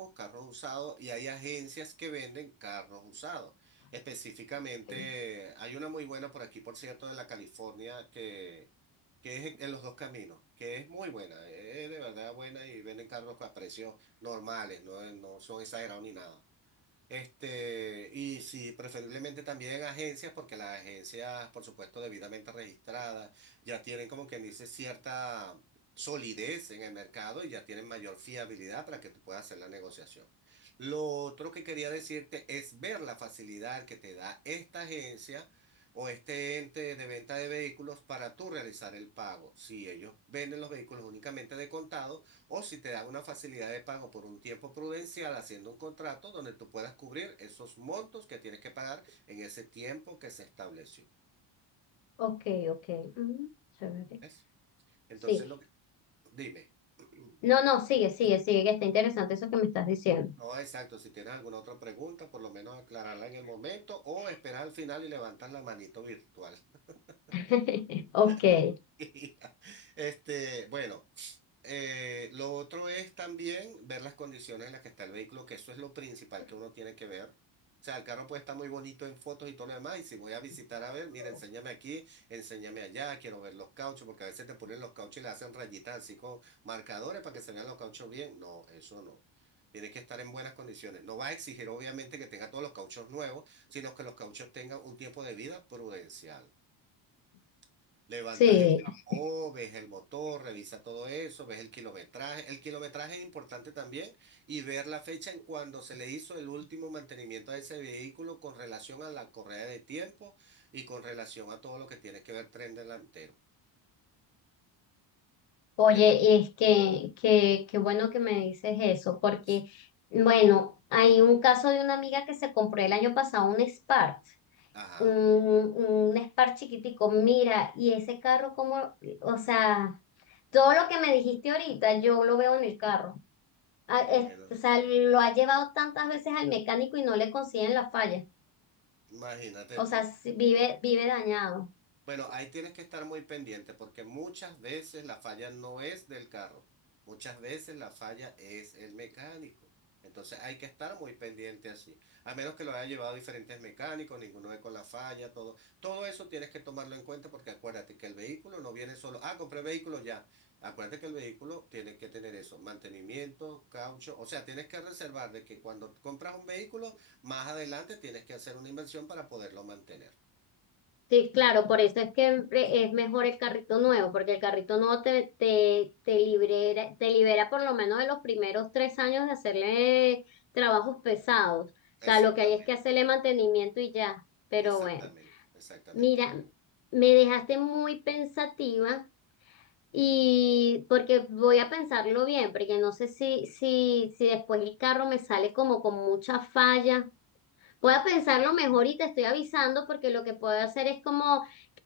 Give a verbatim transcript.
carros usados y hay agencias que venden carros usados. Sí. Específicamente, hay una muy buena por aquí, por cierto, de la California, que, que es en, en los dos caminos, que es muy buena, es de verdad buena y venden carros a precios normales, no, no son exagerados ni nada. Este, y sí, preferiblemente también en agencias, porque las agencias, por supuesto, debidamente registradas, ya tienen como que dice cierta solidez en el mercado y ya tienen mayor fiabilidad para que tú puedas hacer la negociación. Lo otro que quería decirte es ver la facilidad que te da esta agencia o este ente de venta de vehículos para tú realizar el pago. Si ellos venden los vehículos únicamente de contado o si te dan una facilidad de pago por un tiempo prudencial haciendo un contrato donde tú puedas cubrir esos montos que tienes que pagar en ese tiempo que se estableció. Ok, ok. Ujú, chévere. ¿Ves? Entonces, Sí. lo que, dime. No, no, sigue, sigue, sigue, que está interesante eso que me estás diciendo. No, exacto. Si tienes alguna otra pregunta, por lo menos aclararla en el momento o esperar al final y levantar la manito virtual. Ok. Este, bueno, eh, lo otro es también ver las condiciones en las que está el vehículo, que eso es lo principal que uno tiene que ver. O sea, el carro puede estar muy bonito en fotos y todo lo demás, y si voy a visitar a ver, mira, enséñame aquí, enséñame allá, quiero ver los cauchos, porque a veces te ponen los cauchos y le hacen rayitas así con marcadores para que se vean los cauchos bien. No, eso no. Tiene que estar en buenas condiciones. No va a exigir, obviamente, que tenga todos los cauchos nuevos, sino que los cauchos tengan un tiempo de vida prudencial. Levantas el Sí, capó, ves el motor, revisa todo eso, ves el kilometraje. El kilometraje es importante también y ver la fecha en cuando se le hizo el último mantenimiento a ese vehículo con relación a la correa de tiempo y con relación a todo lo que tiene que ver tren delantero. En- oye, es que, que, qué bueno que me dices eso, porque, bueno, hay un caso de una amiga que se compró el año pasado un Spark, un, Ajá. un Spark chiquitico, mira, y ese carro como, o sea, todo lo que me dijiste ahorita, yo lo veo en el carro. Ah, es- o Bueno, sea, lo ha llevado tantas veces al mecánico y no le consiguen la falla. imagínate O sea, tú. sí, vive, vive dañado. Bueno, ahí tienes que estar muy pendiente porque muchas veces la falla no es del carro, muchas veces la falla es el mecánico. Entonces hay que estar muy pendiente así. A menos que lo haya llevado diferentes mecánicos, ninguno ve con la falla, todo. Todo eso tienes que tomarlo en cuenta porque acuérdate que el vehículo no viene solo, ah, compré vehículo ya. Acuérdate que el vehículo tiene que tener eso, mantenimiento, caucho, o sea, tienes que reservar de que cuando compras un vehículo, más adelante tienes que hacer una inversión para poderlo mantener. Sí, claro, por eso es que eh, es mejor el carrito nuevo, porque el carrito nuevo te, te, te libera, te libera por lo menos de los primeros tres años de hacerle trabajos pesados. O sea, lo que hay es que Exactamente. hacerle mantenimiento y ya. Pero bueno, Exactamente, exactamente. mira, me dejaste muy pensativa. Y porque voy a pensarlo bien, porque no sé si, si, si después el carro me sale como con mucha falla. Voy a pensarlo mejor y te estoy avisando porque lo que puedo hacer es como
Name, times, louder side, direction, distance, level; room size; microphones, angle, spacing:
voice 1, 0.0-8.7 9.2-16.4 17.1-25.6 26.0-51.0 54.2-54.4 55.1-55.6 56.3-56.7 57.0-57.4 60.4-66.6 68.3-68.4 69.1-69.3 69.6-71.4 71.6-77.3 77.8-89.2 89.7-96.5 98.1-98.7 99.1-113.3 115.9-116.1 119.5-119.6 124.7-125.1 134.1-134.5 139.1-140.0 142.1-146.6 147.1-149.5 150.0-170.1 182.0-182.7 184.6-186.0, right 5 dB, 25° right, 0.4 m, -42 dB
voice 2, 52.2-53.5 53.8-54.2 55.3-55.5 57.4-60.3 67.3-68.7 98.4-98.8 115.8-119.7 120.1-124.2 125.0-129.9 130.5-133.2 133.9-138.2 139.8-141.7 171.1-180.2 180.5-181.7 182.1-184.2 184.5-185.0 185.9-186.5 186.9-189.0 189.9-197.1 197.8-201.8, left 10 dB, 85° left, 0.6 m, -26 dB
5.2 x 2.2 x 2.3 m
cardioid pair, 175°, 45 cm